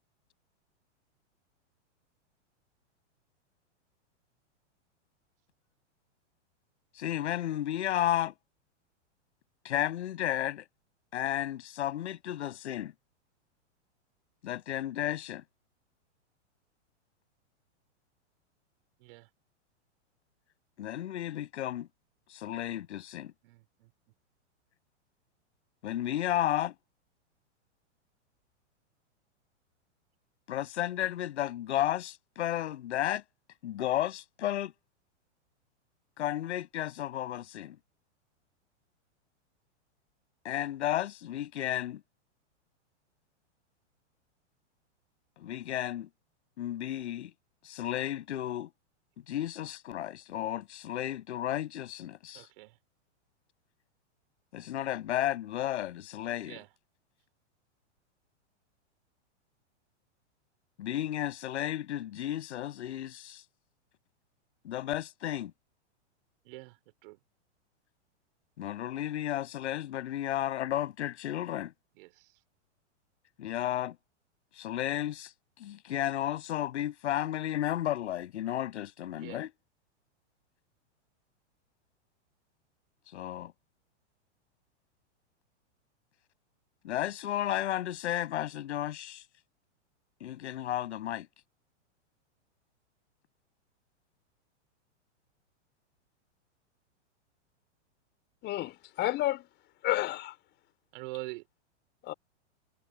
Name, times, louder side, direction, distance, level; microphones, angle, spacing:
voice 1, 7.0-8.3 9.6-10.7 11.1-12.9 14.4-15.4 20.8-21.9 22.3-23.3 25.8-26.7 30.5-33.2 33.6-34.7 36.2-37.8 40.4-42.0 45.4-46.1 46.6-47.3 47.6-48.7 49.3-52.5 54.5-56.6 60.8-63.4 64.6-65.5 68.6-71.7 73.4-74.0 74.5-75.3 75.6-79.5 83.1-83.5 86.8-89.2 90.2-91.3, left 12 dB, 70° left, 7.8 m, -33 dB
voice 2, 23.4-23.9 52.3-52.7 56.4-56.7 66.5-66.8 67.0-67.2 72.0-72.3 79.2-79.4 100.9-101.5, right 24 dB, 50° right, 4.4 m, -44 dB
voice 3, 98.4-99.5 99.8-100.3 102.0-102.1, left 15 dB, 30° left, 4.5 m, -30 dB
hypercardioid pair, 145°, 35 cm